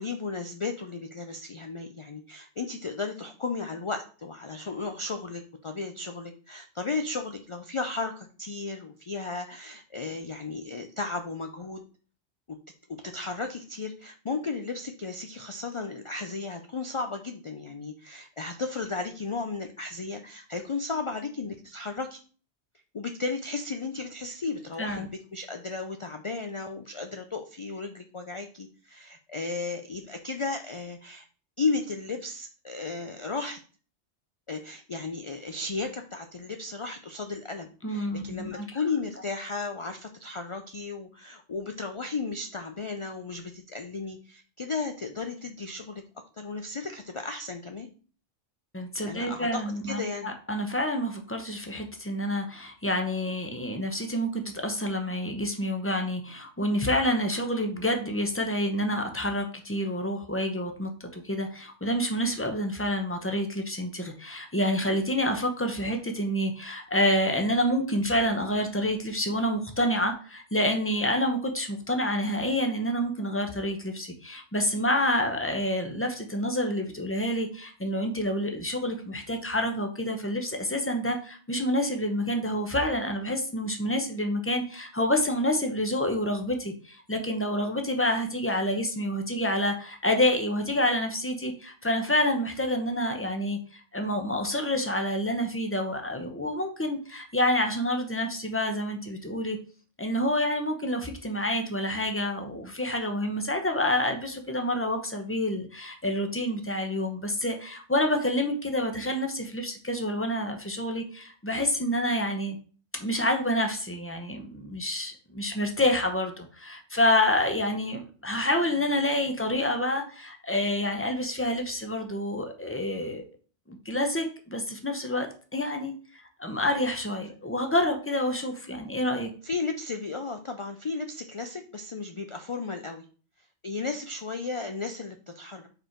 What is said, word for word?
إيه مناسباته اللي بيتلبس فيها؟ ما يعني أنتِ تقدري تحكمي على الوقت وعلى ش نوع شغلِك وطبيعة شغلِك، طبيعة شغلِك لو فيها حركة كتير وفيها آآ يعني آآ تعب ومجهود وبتت وبتتحركي كتير، ممكن اللبس الكلاسيكي خاصةً الأحذية هتكون صعبة جدًا، يعني هتفرض عليكِ نوع من الأحذية هيكون صعب عليكِ إنِّك تتحركي. وبالتالي تحسّي اللي أنتِ بتحسّيه، بتروّحي فعلًا. البيت مش قادرة وتعبانة ومش قادرة تُقفي ورجلِك واجعاكِ، آآ يبقى كده آآ قيمة اللبس آآ راحت، آآ يعني آآ الشياكة بتاعة اللبس راحت قصاد الألم، لكن إمم، لمّا معاكِ تكوني حق. مرتاحة وعارفة تتحرّكي و وبتروّحي مش تعبانة ومش بتتألمي، كده هتقدري تدّي لشغلِك أكتر ونفسيتِك هتبقى أحسن كمان، تصدقي أنا فعلًا أعتقد كده معاكِ يعني. حق، أنا فعلًا ما فكّرتش في حتّة إن أنا يعني نفسيتي ممكن تتأثّر لمّا ي جسمي يوجعني، وإن فعلًا شغلي بجد بيستدعي إن أنا أتحرّك كتير وأروح وآجي وأتنطّط وكده، وده مش مناسب أبدًا فعلًا مع طريقة لبسي. أنتِ غ يعني خلّيتيني أفكّر في حتّة إني آآ إن أنا ممكن فعلًا أغيّر طريقة لبسي وأنا مقتنعة، لإني أنا ما كنتش مقتنعة نهائيًا إن أنا ممكن أغيّر طريقة لبسي، بس مع آآ لفتة النظر اللي بتقوليها لي إنه أنتِ لو ل شغلِك محتاج حركة وكده، فاللبس أساسًا ده مش مناسب للمكان ده، هو فعلًا أنا باحس إنه مش مناسب للمكان، هو بس مناسب لذوقي ورغبتي، لكن لو رغبتي بقى هتيجي على جسمي وهتيجي على أدائي وهتيجي على نفسيتي، فأنا فعلًا محتاجة إن أنا يعني ما ما أصرّش على اللي أنا فيه ده، و وممكن يعني عشان أرضي نفسي بقى زي ما أنتِ بتقولي، إن هو يعني ممكن لو في اجتماعات والّا حاجة وفي حاجة مهمة، ساعتها بقى ألبسه كده مرّة وأكسر بيه ال الروتين بتاع اليوم، بس وأنا باكلمِك كده باتخيل نفسي في لبس الcasual وأنا في شغلي، باحس إن أنا يعني مش عاجبة نفسي، يعني مش مش مرتاحة برضه، فيعني هاحاول إن أنا ألاقي طريقة بقى آآ يعني ألبس فيها لبس برضه آآ كلاسيك بس في نفس الوقت يعني م أريح شوية، وهاجرّب كده وأشوف يعني، إيه رأيِك؟ في لبس بي آه طبعًا، في لبس كلاسيك بس مش بيبقى formal أوي، يناسب شوية الناس اللي بتتحرّك.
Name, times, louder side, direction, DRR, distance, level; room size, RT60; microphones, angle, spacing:
voice 1, 0.0-11.8 12.9-22.2 22.9-31.3 31.6-33.6 34.5-46.0 46.4-47.9 49.1-50.3 129.4-133.0 133.6-135.7, left 4 dB, 50° left, 6 dB, 0.4 m, -34 dB
voice 2, 37.8-38.6 48.7-99.6 100.0-112.6 113.0-123.2 123.7-125.9 126.4-129.3, left 1 dB, 15° left, 5 dB, 0.8 m, -28 dB
5.2 x 4.4 x 4.5 m, 0.40 s
omnidirectional pair, 1.2 m